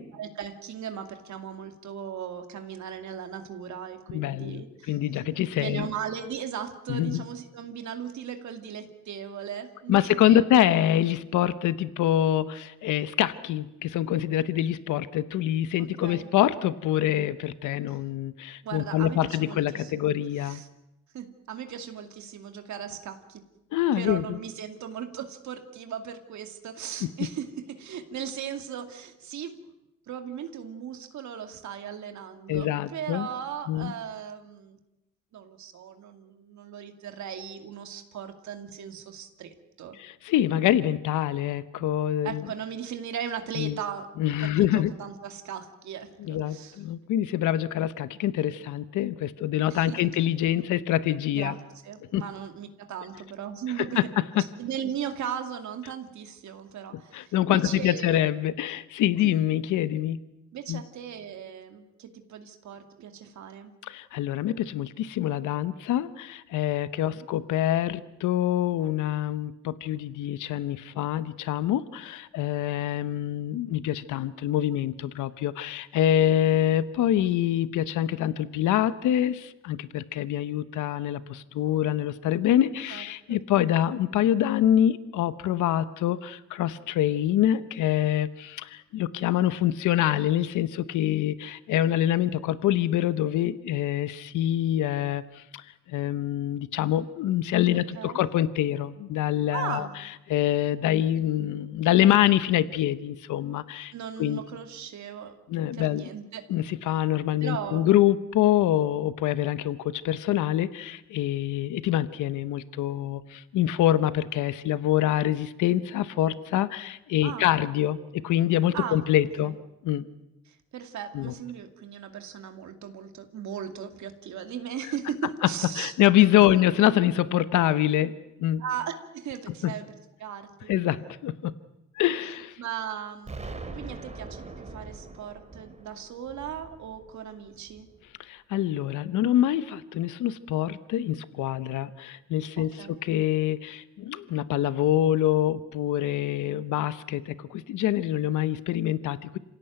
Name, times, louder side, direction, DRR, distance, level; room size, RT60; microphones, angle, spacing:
voice 1, 0.1-5.0 5.6-10.0 10.3-10.4 16.0-16.3 17.9-18.0 18.6-19.9 20.4-20.7 21.1-23.4 23.9-29.6 30.1-34.8 35.3-40.0 42.2-44.1 44.4-46.8 49.7-50.1 51.3-51.6 51.8-54.0 54.6-58.2 59.2-59.4 60.5-63.7 67.1-67.3 82.9-83.4 97.9-98.3 99.5-99.9 103.9-105.4 105.7-106.4 107.4-107.9 117.2-117.5 118.7-119.0 119.4-119.5 120.5-125.9 126.4-126.5 128.6-130.7 132.6-137.9 142.6-143.0, right 8 dB, 70° right, 6 dB, 2.4 m, -37 dB
voice 2, 4.1-5.9 6.9-7.2 9.9-20.6 23.7-24.4 27.0-27.1 32.5-33.3 33.7-33.9 39.9-42.4 43.6-43.8 44.2-44.9 46.2-51.5 52.1-52.2 53.8-53.9 54.4-54.5 57.1-60.2 60.7-60.8 63.8-103.9 104.2-104.4 105.5-106.1 106.5-119.6 119.8-120.0 121.1-121.3 125.8-128.1 128.4-128.6 129.6-129.7 130.7-131.5 132.0-132.6 138.2-149.4, left 12 dB, 85° left, 14 dB, 0.9 m, -25 dB
Explosion, 133.2-138.1, right 3 dB, 20° right, 3.1 m, -42 dB
26.5 x 17.0 x 9.2 m, 0.90 s
cardioid pair, 90°, 30 cm